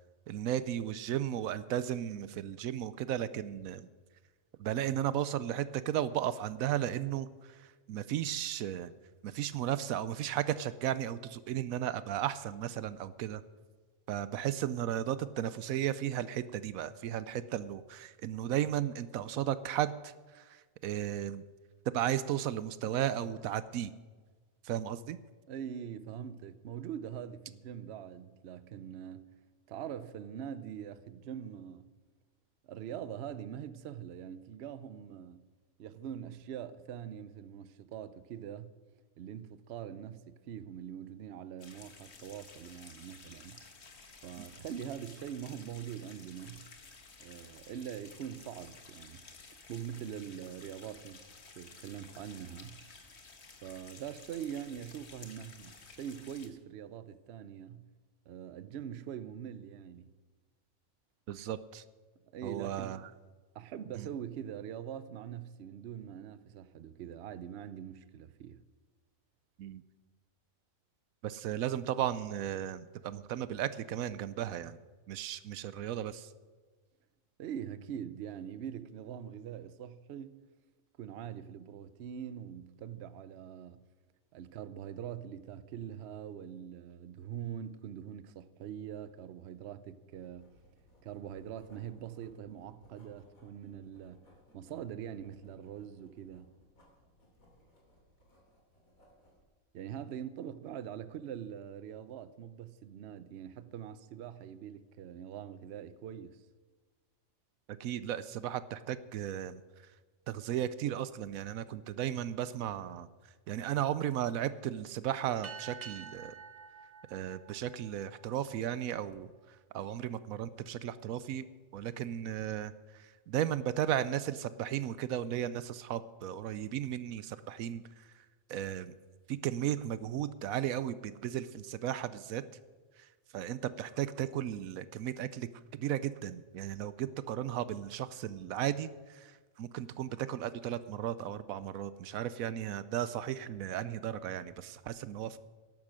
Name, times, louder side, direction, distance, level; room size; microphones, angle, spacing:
voice 1, 0.3-3.9 4.6-8.9 9.2-13.4 14.1-21.4 21.9-23.9 24.6-25.2 61.3-61.8 62.4-63.0 63.9-64.1 69.6-69.8 71.2-74.8 75.1-76.3 107.7-109.6 110.3-113.1 113.5-116.3 117.1-119.3 119.7-121.4 121.7-128.1 128.5-128.9 129.3-132.4 133.3-145.4, right 11 dB, 85° right, 1.0 m, -35 dB
voice 2, 25.5-29.3 29.7-31.9 32.7-35.4 35.8-38.7 39.2-43.6 44.2-46.7 47.2-49.3 49.7-51.2 51.6-52.8 53.6-57.9 58.3-60.1 62.3-63.0 63.5-68.6 77.4-80.4 81.0-83.8 84.3-90.5 91.0-94.2 94.5-96.5 99.7-106.4, right 9 dB, 60° right, 0.8 m, -43 dB
sound 1, 41.6-56.5, left 4 dB, 55° left, 1.6 m, -54 dB
Writing, 90.1-99.5, equal, 80° left, 3.6 m, -64 dB
sound 2, 115.4-118.4, right 6 dB, 35° right, 1.1 m, -48 dB
12.5 x 11.0 x 6.2 m
omnidirectional pair, 1.4 m